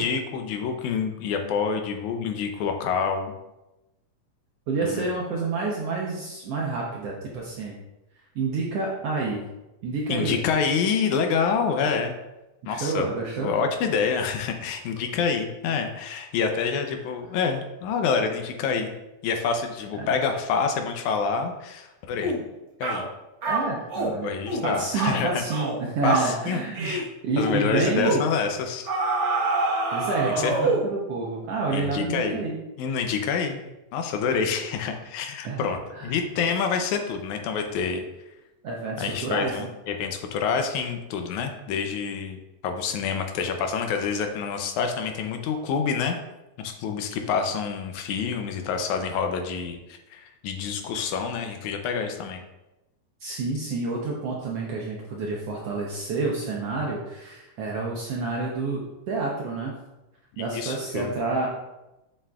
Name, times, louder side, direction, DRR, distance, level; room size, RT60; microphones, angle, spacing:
voice 1, 0.0-3.3 4.8-5.1 10.1-12.1 12.7-13.1 13.4-18.9 19.2-22.3 22.8-23.1 24.2-25.4 26.0-27.0 27.4-28.9 30.4-30.5 31.7-32.4 32.8-33.6 33.9-35.8 36.0-38.0 39.0-46.2 46.6-52.4 60.5-61.1, left 6 dB, 80° left, 5 dB, 2.0 m, -27 dB
voice 2, 4.7-7.7 8.3-9.4 9.8-10.4 12.7-13.5 20.0-20.1 23.5-24.4 24.6-26.9 27.2-28.2 29.9-32.6 35.4-35.7 35.9-36.1 38.6-39.7 53.2-59.7 60.4-61.5, right 3 dB, 70° right, -2 dB, 1.5 m, -29 dB
sound 1, 22.2-22.4 22.8-23.0 23.4-24.1 24.5-24.7 25.0-25.2 25.5-25.8 26.0-26.3 26.7-27.0 27.4-27.6 28.0-28.3 28.9-30.9, right 2 dB, 55° right, 1.3 m, -26 dB
7.4 x 6.7 x 2.3 m, 0.98 s
omnidirectional pair, 3.6 m